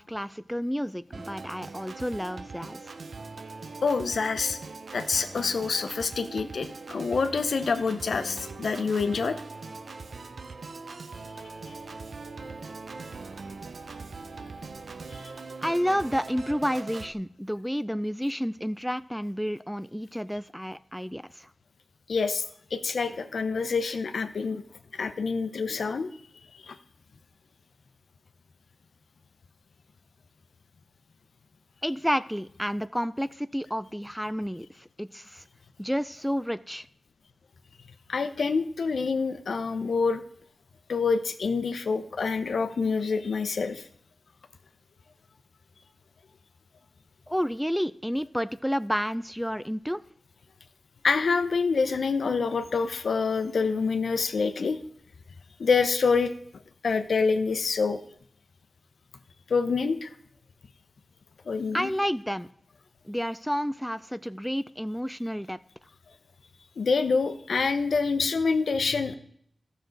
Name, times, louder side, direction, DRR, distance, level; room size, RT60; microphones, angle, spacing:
voice 1, 0.0-2.9 15.6-21.5 31.8-35.4 35.8-36.9 47.3-50.0 61.7-62.5 63.1-65.6, equal, ahead, 13 dB, 0.3 m, -30 dB
Organ, 1.1-17.1, right 4 dB, 70° right, 0.6 m, -41 dB
voice 2, 3.8-4.6 4.9-9.4 15.1-15.3 22.1-22.4 22.7-24.6 25.0-26.1 26.5-26.8 38.1-40.2 40.9-43.8 51.0-54.8 55.6-56.3 56.8-58.0 59.5-60.1 61.5-61.9 66.8-69.2, left 4 dB, 85° left, 9 dB, 0.7 m, -26 dB
14.0 x 6.2 x 3.9 m, 0.66 s
cardioid pair, 60°, 0 cm